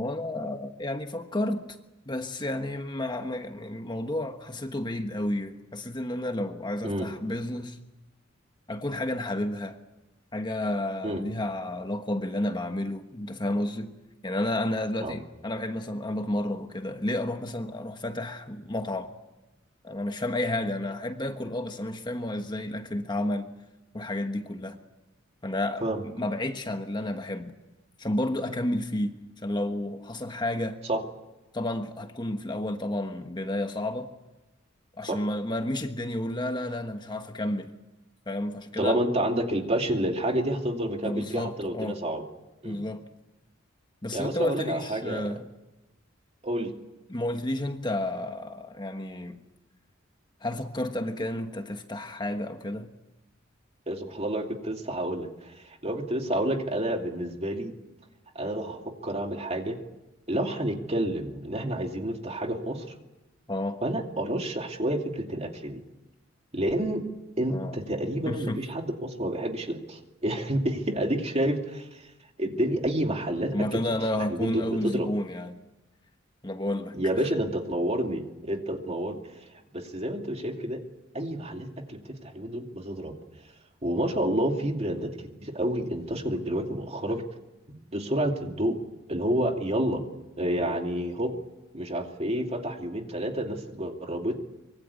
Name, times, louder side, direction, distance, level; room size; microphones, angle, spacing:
voice 1, 0.0-1.7 2.1-7.8 8.7-9.8 10.3-13.9 14.2-19.1 19.8-23.5 23.9-24.8 25.4-27.6 28.0-30.8 31.5-34.1 34.9-37.7 38.3-39.0 41.0-42.0 42.6-43.0 44.0-45.5 47.1-49.4 50.4-52.9 63.5-63.8 67.5-67.8 68.2-68.6 73.5-75.6 76.4-77.3, left 1 dB, 20° left, 1.3 m, -31 dB
voice 2, 38.8-42.2 42.6-42.8 44.1-45.3 46.4-46.7 53.9-55.5 55.8-57.7 58.3-59.8 60.3-62.9 63.8-65.8 66.5-67.1 67.4-71.9 72.4-73.8 74.3-75.1 76.9-79.2 79.7-80.8 81.1-83.1 83.8-85.1 85.4-87.2 87.7-88.8 89.1-90.0 90.4-91.3 91.7-94.4, right 1 dB, 30° right, 2.5 m, -29 dB
25.0 x 23.5 x 8.4 m
head